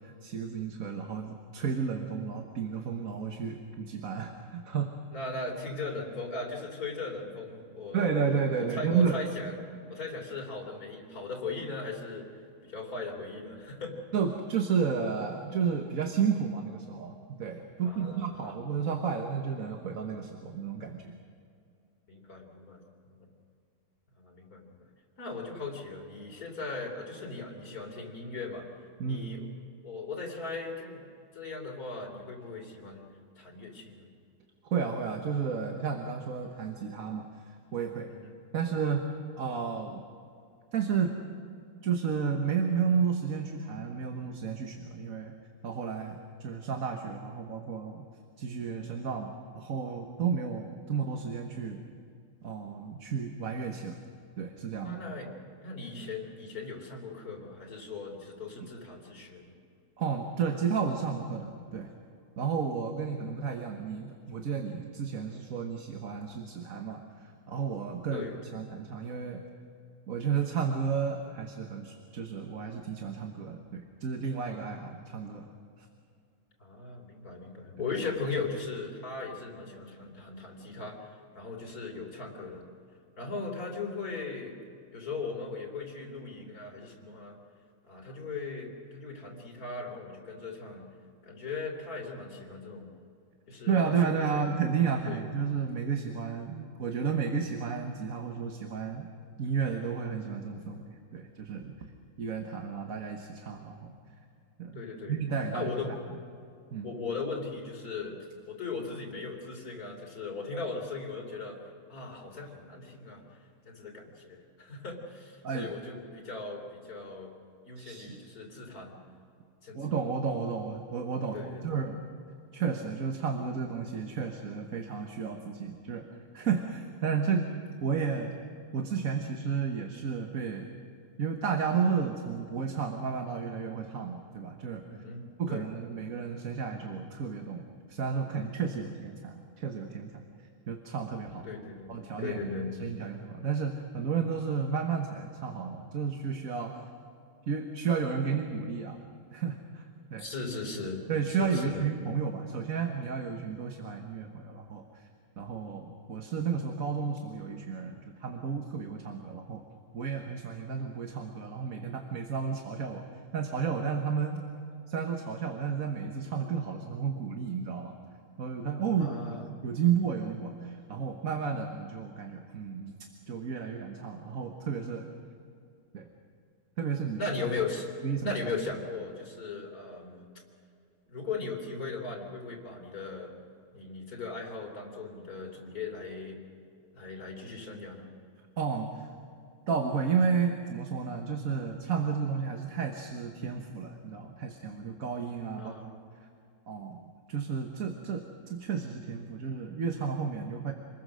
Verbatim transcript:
骑个自行车，然后吹着冷风，然后顶着风，然后去补习班。那那听着冷风啊，就是吹着冷风，我对对对对对，我猜我猜就是想我猜想是好的美好的回忆呢，还是比较坏的回忆呢？就就是就是比较辛苦嘛，那个时候，对，不不能算好的，不能算坏的，但就能回到那个时候那种感觉。明白明白，嗯啊，明白明白。那我就好奇了，你现在呃，就是你啊，你喜欢听音乐嘛？你嗯。我我在猜，就这样的话，你会不会喜欢弹乐器呢？会啊会啊，就是像你刚刚说的弹吉他嘛，我也会，嗯哼，但是呃，但是就是没有没有那么多时间去弹，没有那么多时间去学，因为到后来就是上大学，然后包括继续深造嘛，然后都没有这么多时间去，嗯、去玩乐器了。对，是这样的。那那那你以前以前有上过课吗？还是说你是都是自弹自学呢？哦，对，吉他我是上过课的，对。然后我跟你可能不太一样，你我记得你之前是说你喜欢是指弹嘛，然后我个人对，喜欢弹唱，因为我觉得唱歌还是很，就是我还是挺喜欢唱歌的，对，这是另外一个爱好，唱歌。啊，明白明白。我有一些朋友就是他也是很喜欢弹弹弹吉他，然后就是有唱歌的，然后他就会有时候我们也会去露营啊，还是什么啊，啊，他就会他就会弹吉他，然后我们就跟着唱，感觉他也是蛮喜欢这种就是对啊，对啊，对啊，肯定啊，肯定，对就是每个喜欢，我觉得每个喜欢吉他或者说喜欢音乐的都会很喜欢这种氛围，对，就是一个人弹，然后大家一起唱，然后对，对对对。带给大家那我的快乐。我嗯。我的问题就是我对我自己没有自信啊，就是我听到我的声音我就觉得啊好像好难听啊这样子的感觉，所以我哎，就比较比较优先于就是自弹这样子。我懂，我懂，我懂，我我懂，对对就是确实就是唱歌这个东西确实非常需要自信，就是，但是这我也我之前其实也是被，因为大家都是从不会唱的慢慢到越来越会唱嘛，对吧？就是嗯哼，不可对，能每个人生下来就特别懂，虽然说肯定确实有天才，确实有天才，就唱得特别好，对对对然后条件对对对，声音条件特别好，但是很多人都是慢慢才唱好的，这就需要。因为需要有人给你鼓励啊。对是是是对，需要有一是是的，群朋友吧。首先你要有一群都喜欢音乐的朋友，然后然后我是那个时候高中的时候有一群人，就他们都特别会唱歌，然后我也很喜欢听，但是我不会唱歌，然后每天他每次他们嘲笑我，但嘲笑我，但是他们虽然说嘲笑我，但是在每一次唱的更好的时候，他们会鼓励，你知道吗？呃，他哦啊有进步啊，有进步啊，然后慢慢的你就感觉嗯，就越来越敢唱了，然后特别是对，特别是你知道那你有没有规则。那你有没有想过就是嗯，如果你有机会的话，你会不会把你的你你这个爱好当做你的主业来来来继续生涯呢？哦，倒不会，因为怎么说呢，就是唱歌这个东西还是太吃天赋了，你知道吗？太吃天赋，就高音啊，包括啊。哦，就是这这这确实是天赋，就是越唱到后面你就会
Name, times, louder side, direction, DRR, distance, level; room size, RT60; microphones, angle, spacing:
voice 1, 0.0-5.0 7.9-9.2 14.1-21.1 29.0-29.3 34.7-37.3 37.7-38.1 38.5-39.1 39.4-40.0 40.7-41.2 41.8-45.3 45.6-48.0 48.4-51.8 52.4-54.0 54.4-55.0 60.0-61.9 62.4-68.3 68.5-69.4 70.1-75.5 75.8-75.9 93.7-99.1 99.4-101.9 102.2-103.9 104.6-104.8 105.1-105.9 106.7-106.9 115.4-115.7 117.8-118.2 119.7-122.0 122.5-126.1 126.3-127.5 127.8-128.4 128.7-130.7 131.2-134.8 135.4-140.2 140.7-141.5 141.9-142.4 142.8-146.7 147.5-149.0 149.3-149.8 150.1-150.2 151.1-155.1 155.4-159.6 159.9-163.1 163.3-164.4 164.9-167.9 168.4-169.1 169.6-175.1 175.9-176.1 176.8-177.2 178.0-178.4 188.6-189.1 189.7-195.7 196.7-197.0 197.3-200.7, right 6 dB, 60° right, 4 dB, 1.7 m, -32 dB
voice 2, 5.1-12.3 12.6-13.9 17.8-18.6 22.1-22.8 23.1-23.2 24.2-24.7 25.2-28.7 29.0-29.5 29.8-31.0 31.3-33.1 33.4-34.1 38.1-38.3 54.8-55.3 55.6-59.5 68.1-68.6 76.6-81.1 81.3-82.6 83.2-84.5 84.9-87.4 87.8-90.9 91.2-92.9 93.5-94.6 95.1-95.2 104.7-105.3 105.5-106.0 106.8-108.2 108.5-111.6 111.9-113.2 113.7-117.3 117.6-119.0 119.6-119.9 121.3-121.8 134.9-135.2 135.5-135.7 141.4-142.7 150.2-151.0 151.3-151.9 169.0-169.5 177.2-178.0 178.2-180.3 181.1-183.3 183.7-186.4 186.9-188.1 195.6-195.9, left 3 dB, 70° left, 1 dB, 4.0 m, -38 dB
27.5 x 20.5 x 6.4 m, 2.4 s
omnidirectional pair, 1.6 m